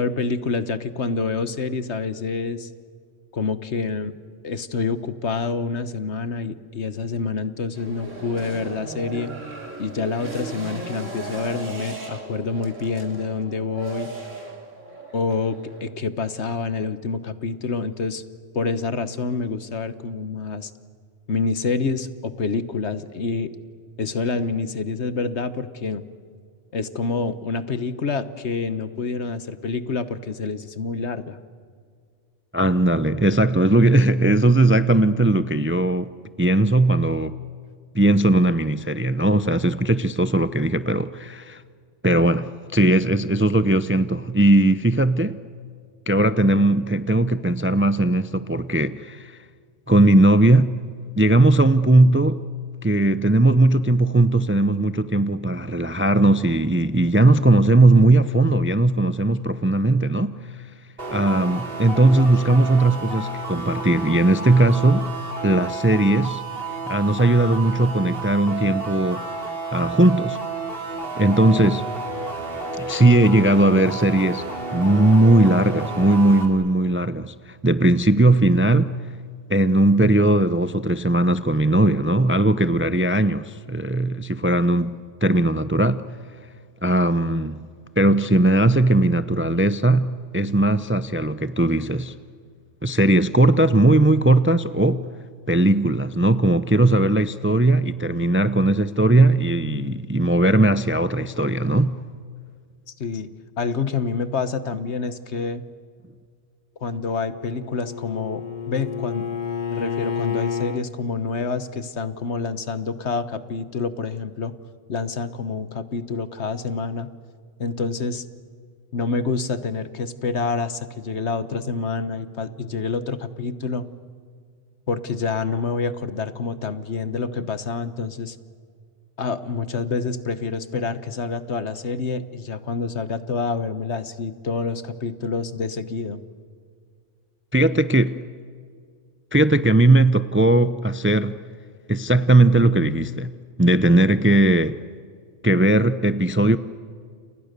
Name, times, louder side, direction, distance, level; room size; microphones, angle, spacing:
voice 1, 0.0-2.7 3.3-4.2 4.4-9.3 9.8-14.1 15.1-18.2 18.5-20.7 21.3-23.5 24.0-26.0 26.7-31.4 103.0-103.3 103.6-105.6 106.8-109.3 109.7-114.5 114.9-117.1 117.6-118.3 118.9-123.8 124.9-128.4 129.2-136.2, left 4 dB, 65° left, 1.5 m, -27 dB
sound 1, 7.7-15.8, right 3 dB, 80° right, 4.1 m, -36 dB
voice 2, 32.5-36.1 36.4-37.3 37.9-41.6 42.0-45.4 46.1-49.3 49.9-50.8 51.1-52.4 52.8-60.3 61.1-65.1 65.4-66.4 66.9-69.2 69.7-70.4 71.2-71.9 72.8-74.5 74.7-78.9 79.5-86.0 86.8-87.6 88.0-92.1 92.8-95.0 95.5-102.0 137.5-138.1 139.3-141.4 141.9-143.3 143.6-144.8 145.4-146.6, right 2 dB, 15° right, 0.5 m, -18 dB
sound 2, 61.0-76.5, right 3 dB, 50° right, 3.2 m, -31 dB
Bowed string instrument, 107.1-110.9, left 7 dB, 40° left, 1.1 m, -30 dB
29.5 x 29.5 x 6.7 m
omnidirectional pair, 1.3 m